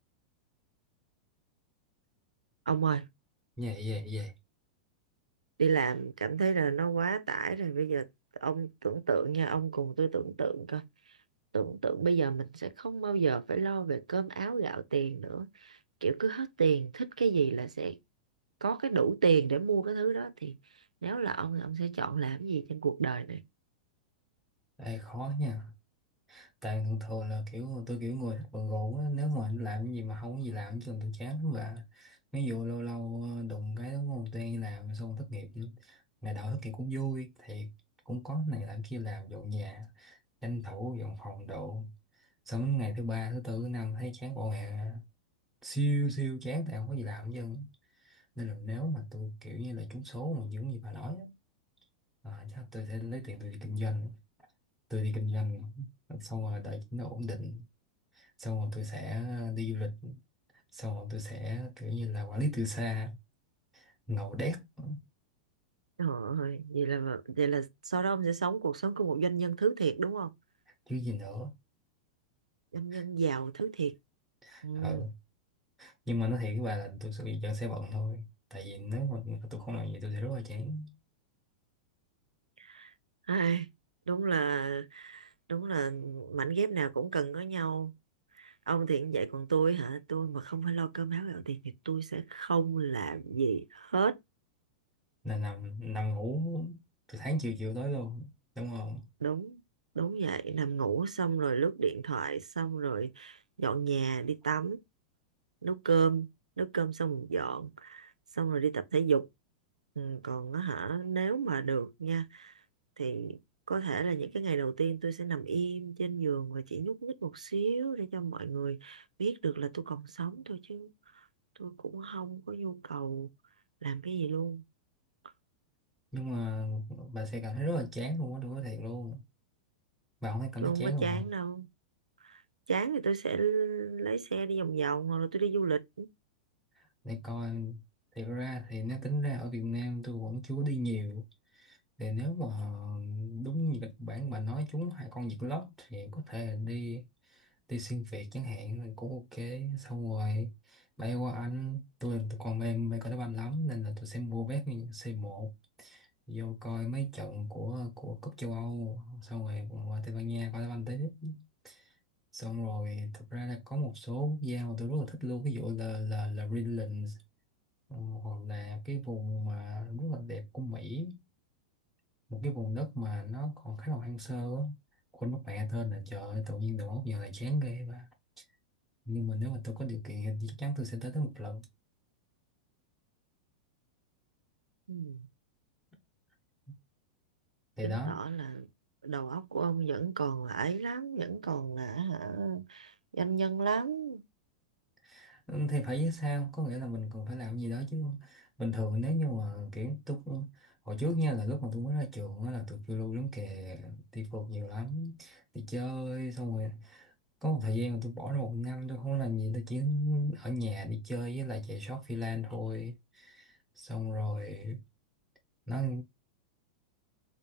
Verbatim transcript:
Ông ơi, Dạ dạ dạ. đi làm cảm thấy là nó quá tải rồi. Bây giờ ông tưởng tượng nha, ông cùng tôi tưởng tượng coi. Tưởng tượng bây giờ mình sẽ không bao giờ phải lo về cơm áo gạo tiền nữa. Kiểu cứ hết tiền, thích cái gì là sẽ có cái đủ tiền để mua cái thứ đó. Thì nếu là ông thì ông sẽ chọn làm gì trên cuộc đời này? Ê, khó nha. Tại thường thường là kiểu tôi kiểu người thích bận rộn á, nếu mà làm cái gì mà không có gì làm chứ tôi chán lắm. Và ví dụ lâu lâu ờ, đụng cái đúng không, tôi đi làm xong thất nghiệp nữa. Ngày đầu thất nghiệp cũng vui thì cũng có này làm kia, làm dọn nhà, tranh thủ dọn phòng độ. Xong đến ngày thứ ba thứ tư thứ năm thấy chán bộ mẹ, siêu siêu chán tại không có gì làm chứ. Nên là nếu mà tôi kiểu như là trúng số mà những gì bà nói á, à, chắc tôi sẽ lấy tiền tôi đi kinh doanh. Tôi đi kinh doanh xong rồi tài chính nó ổn định, xong rồi tôi sẽ đi du lịch, xong rồi tôi sẽ kiểu như là quản lý từ xa, ngầu đét. Rồi, vậy là vậy là sau đó ông sẽ sống cuộc sống của một doanh nhân thứ thiệt đúng không? Chứ gì nữa. Doanh nhân giàu thứ thiệt. Ừ. Ừ. Nhưng mà nói thiệt các bạn là tôi sẽ bị chân sẽ bận thôi, tại vì nếu mà tôi không làm gì tôi sẽ rất là chán. Ai, đúng là đúng là mảnh ghép nào cũng cần có nhau. Ông thì cũng vậy, còn tôi hả? Tôi mà không phải lo cơm áo gạo tiền thì tôi sẽ không làm gì hết. Là nằm nằm ngủ từ tháng chiều chiều tới luôn, đúng không? Đúng, đúng vậy, nằm ngủ xong rồi lướt điện thoại, xong rồi dọn nhà, đi tắm, nấu cơm, nấu cơm xong rồi dọn, xong rồi đi tập thể dục. Ừ, còn á hả, nếu mà được nha thì có thể là những cái ngày đầu tiên tôi sẽ nằm im trên giường và chỉ nhúc nhích một xíu để cho mọi người biết được là tôi còn sống thôi, chứ tôi cũng không có nhu cầu làm cái gì luôn. Nhưng mà bà sẽ cảm thấy rất là chán luôn á, đúng có thiệt luôn. Bà không thấy cảm Tôi thấy không có chán luôn chán hả? đâu. Chán thì tôi sẽ lấy xe đi vòng vòng hoặc là tôi đi du lịch. Để coi, thiệt ra thì nếu tính ra ở Việt Nam tôi vẫn chưa đi nhiều. Thì nếu mà đúng như kịch bản bà nói trúng hai con vịt lót thì có thể là đi đi xuyên Việt chẳng hạn là cũng ok. Xong rồi bay qua Anh, tôi tôi còn mê mê coi đá banh lắm nên là tôi sẽ mua vé xê một vô coi mấy trận của của cúp châu Âu, xong rồi qua Tây Ban Nha coi đá banh tiếp. Xong rồi thực ra là có một số quốc gia mà tôi rất là thích luôn, ví dụ là là là Greenland, ờ, hoặc là cái vùng mà rất là đẹp của Mỹ, một cái vùng đất mà nó còn khá là hoang sơ á. Quên mất mẹ tên là, trời ơi tự nhiên từ mốt giờ là chán ghê mà. Nhưng mà nếu mà tôi có điều kiện thì chắc chắn tôi sẽ tới tới một lần. Ừ. Thì Chứng đó. tỏ là đầu óc của ông vẫn còn là ấy lắm, vẫn còn là hả, doanh nhân lắm. Ừ, thì phải chứ sao, có nghĩa là mình còn phải làm gì đó chứ. Bình thường nếu như mà kiểu tôi hồi trước nha, là lúc mà tôi mới ra trường á là tôi phiêu lưu lắm kìa, đi phượt nhiều lắm, đi chơi. Xong rồi có một thời gian mà tôi bỏ ra một năm tôi không làm gì, tôi chỉ ở nhà đi chơi với lại chạy short freelance thôi. Xong rồi nó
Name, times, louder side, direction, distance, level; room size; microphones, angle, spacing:
voice 1, 2.7-3.1 5.6-8.1 8.4-10.9 11.5-18.0 18.6-20.6 21.0-23.4 66.0-70.3 72.7-73.9 74.6-75.1 82.7-82.9 83.3-83.7 84.1-87.9 88.4-94.2 99.2-99.6 100.0-104.8 105.6-106.3 106.6-108.1 108.4-109.3 110.0-112.5 113.0-113.4 113.7-120.9 121.6-123.3 123.8-124.6 130.6-131.7 132.3-132.4 132.7-136.1 184.9-185.3 187.8-188.7 189.0-194.2, right 6 dB, 85° right, 0.3 m, -31 dB
voice 2, 3.6-4.3 24.8-25.7 26.3-37.7 38.1-41.9 42.5-45.1 45.6-47.7 48.0-51.3 52.2-54.2 54.9-57.7 58.1-60.2 60.7-63.2 63.7-65.0 70.9-71.5 72.9-73.0 74.4-75.1 75.8-80.9 95.2-96.8 97.1-99.1 126.1-129.2 130.2-131.2 136.8-137.8 138.1-141.2 141.5-147.1 147.3-155.5 155.8-161.8 162.3-167.2 167.9-171.2 172.3-174.8 175.1-178.1 179.1-181.7 186.7-186.8 187.8-188.2 195.0-207.1 207.4-214.8 215.7-216.0, left 1 dB, 5° right, 0.8 m, -36 dB
3.4 x 2.4 x 2.9 m
hypercardioid pair, 95°, 4 cm